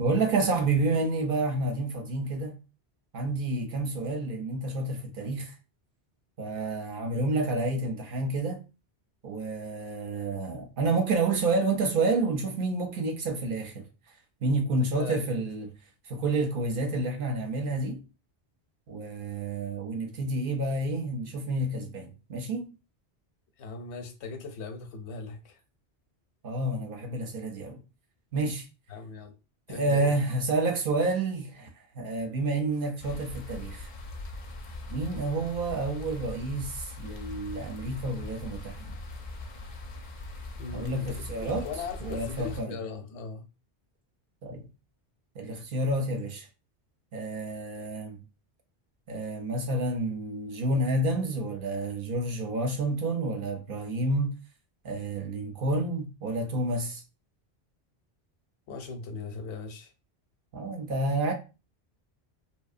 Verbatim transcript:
بقول لك يا صاحبي، بما اني بقى احنا قاعدين فاضيين كده، عندي كام سؤال لان انت شاطر في التاريخ. فهعملهم لك على هيئة امتحان كده، وانا ممكن اقول سؤال وانت سؤال ونشوف مين ممكن يكسب في الاخر. مين يكون شاطر في تمام. ال... في كل الكويزات اللي احنا هنعملها دي. و... ونبتدي ايه بقى، ايه نشوف مين الكسبان. ماشي. يا عم ماشي، انت جيت لي في لعبة خد بالك. اه انا بحب الاسئلة دي قوي. ماشي. يا عم يلا أه ابتدي. هسألك سؤال. أه بما انك شاطر في التاريخ، مين هو أول رئيس لأمريكا والولايات المتحدة؟ أقول لك اديني اختيارات الاختيارات وانا عارفه، ولا بس اديني أفكر؟ اختيارات اه. طيب، الاختيارات يا باشا. آه آه مثلا جون آدمز، ولا جورج واشنطن، ولا إبراهيم آه لينكولن، ولا توماس؟ واشنطن يا شباب يا باشا. اه انت عارف.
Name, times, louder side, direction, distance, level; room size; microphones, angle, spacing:
voice 1, 0.0-2.6 3.1-5.5 6.4-8.6 9.2-13.8 14.4-15.7 16.1-18.0 18.9-22.7 26.4-27.8 28.3-28.6 29.7-31.7 32.0-33.9 34.9-38.9 40.7-41.7 42.0-42.7 44.4-44.6 45.4-46.5 47.1-48.2 49.1-54.3 54.8-57.0 60.5-61.3, right 2 dB, 60° right, 0.7 m, -29 dB
voice 2, 14.8-15.4 23.6-25.6 28.9-29.3 29.7-30.2 40.6-43.5 58.7-59.9, left 4 dB, 85° left, 0.9 m, -39 dB
sound 1, 33.0-42.6, left 2 dB, 55° left, 0.5 m, -41 dB
2.7 x 2.1 x 2.4 m
omnidirectional pair, 1.1 m